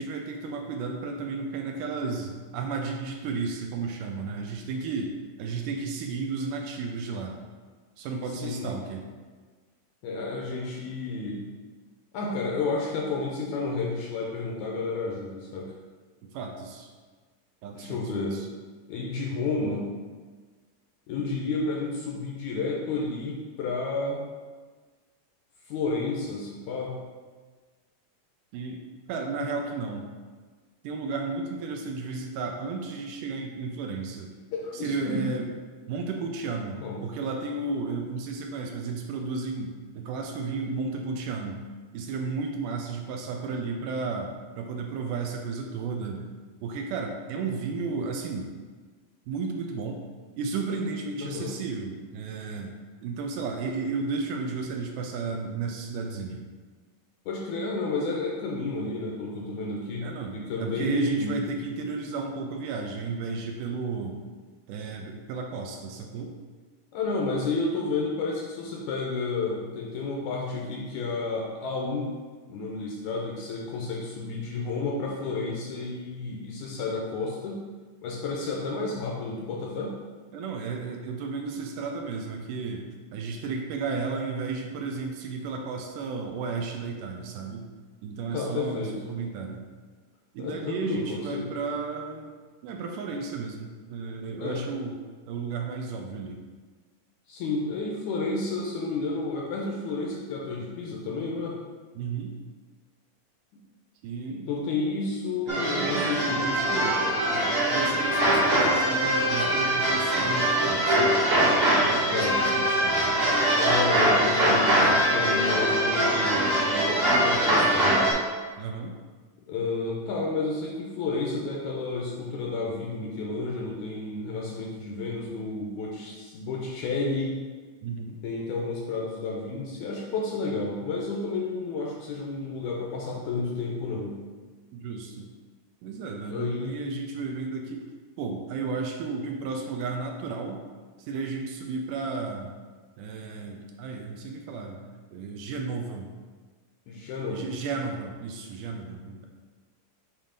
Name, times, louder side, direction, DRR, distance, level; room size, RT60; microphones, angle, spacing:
voice 1, 0.0-7.3 8.0-9.0 16.2-16.9 17.6-18.5 28.5-28.8 29.1-30.1 30.8-34.3 34.7-35.5 35.9-41.6 41.9-46.3 46.6-48.5 49.3-50.0 50.4-52.7 53.0-56.4 60.0-64.2 64.7-66.3 80.3-87.7 88.0-89.7 90.3-92.3 92.6-95.0 95.3-96.4 102.0-102.3 104.0-104.5 105.4-107.0 107.3-111.1 111.7-113.1 118.6-118.9 127.8-128.2 134.7-135.3 135.8-137.9 138.2-140.6 141.0-142.5 143.0-146.1 147.3-149.3, right 4 dB, 80° right, 2 dB, 2.0 m, -33 dB
voice 2, 8.3-8.7 10.0-11.4 12.1-15.7 17.8-18.4 18.9-19.9 21.1-24.2 25.7-27.0 34.5-35.3 36.8-37.0 51.2-51.6 57.3-60.1 60.3-61.4 66.9-72.1 72.5-77.6 78.0-80.0 88.3-89.0 90.4-91.5 94.4-94.7 97.3-101.6 104.3-106.7 112.1-112.4 113.5-118.1 119.5-127.4 128.2-134.2 136.3-137.1 146.9-147.5, left 3 dB, 75° left, -2 dB, 1.8 m, -31 dB
sound 1, 105.5-118.1, right 1 dB, 30° right, 1.1 m, -23 dB
7.4 x 2.7 x 5.0 m, 1.4 s
omnidirectional pair, 3.9 m